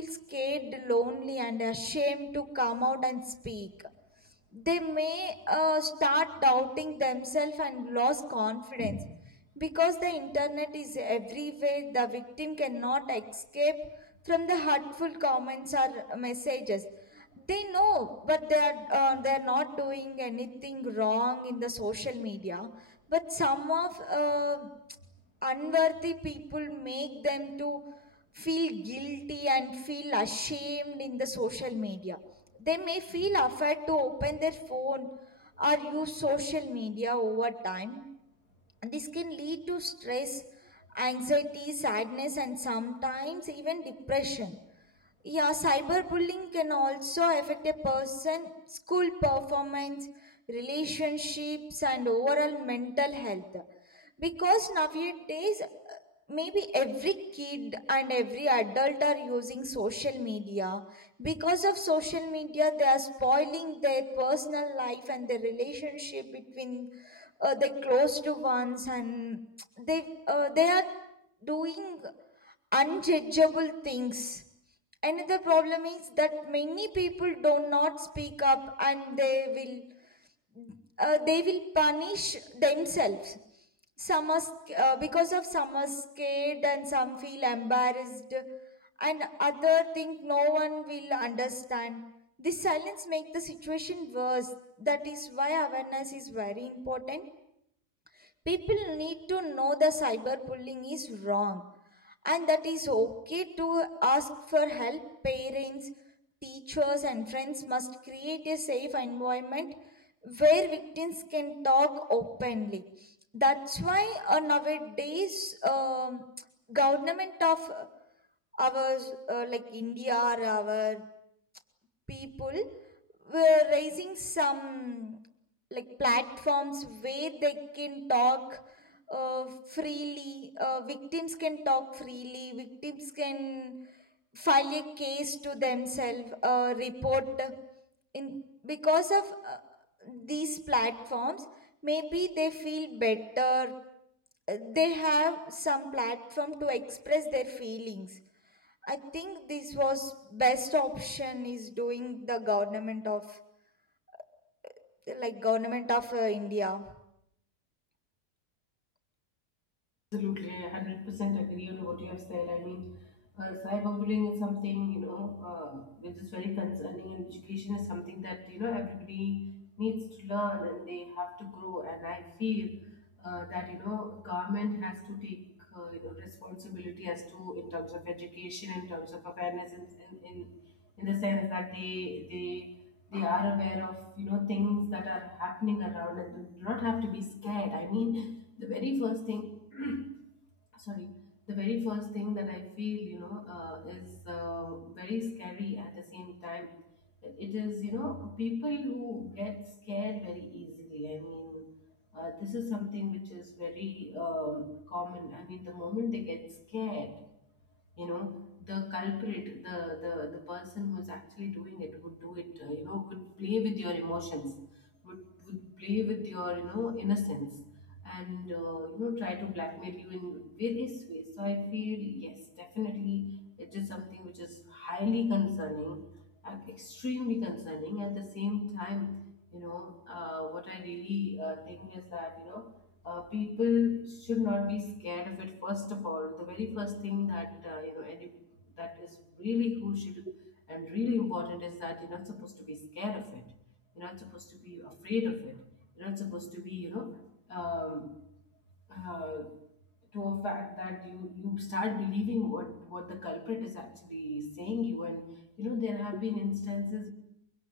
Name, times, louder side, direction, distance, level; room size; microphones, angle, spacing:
voice 1, 0.0-3.7 4.5-9.0 9.6-13.8 14.3-16.8 17.1-22.7 23.1-24.7 25.4-27.8 28.4-32.2 32.6-35.1 35.6-38.1 38.8-40.4 40.9-44.6 45.2-50.0 50.5-53.6 54.2-56.0 56.3-69.4 69.8-70.9 71.4-72.1 72.7-74.4 75.0-79.8 80.6-83.4 84.0-88.4 89.0-92.0 92.4-94.5 94.8-97.2 98.5-101.6 102.2-105.8 106.4-109.7 110.2-116.2 116.7-117.9 118.6-121.0 122.1-122.7 123.3-125.2 125.7-133.7 134.3-137.5 138.1-138.4 138.6-139.6 140.0-141.4 141.8-143.7 144.5-148.1 148.8-153.4 154.6-154.7 155.1-156.8, left 1 dB, 5° right, 1.8 m, -30 dB
voice 2, 160.1-163.0 163.4-169.5 169.8-172.8 173.2-175.4 175.7-180.5 181.0-182.7 183.1-190.1 190.7-191.2 191.5-196.8 197.2-201.7 202.1-207.2 208.0-214.6 215.0-217.6 218.0-226.1 226.4-229.2 229.5-232.8 233.0-238.4 238.8-240.2 240.7-243.4 244.0-245.6 246.0-247.2 247.5-248.2 248.9-249.6 250.1-257.1, left 4 dB, 85° left, 3.9 m, -35 dB
24.5 x 24.0 x 9.4 m
omnidirectional pair, 1.6 m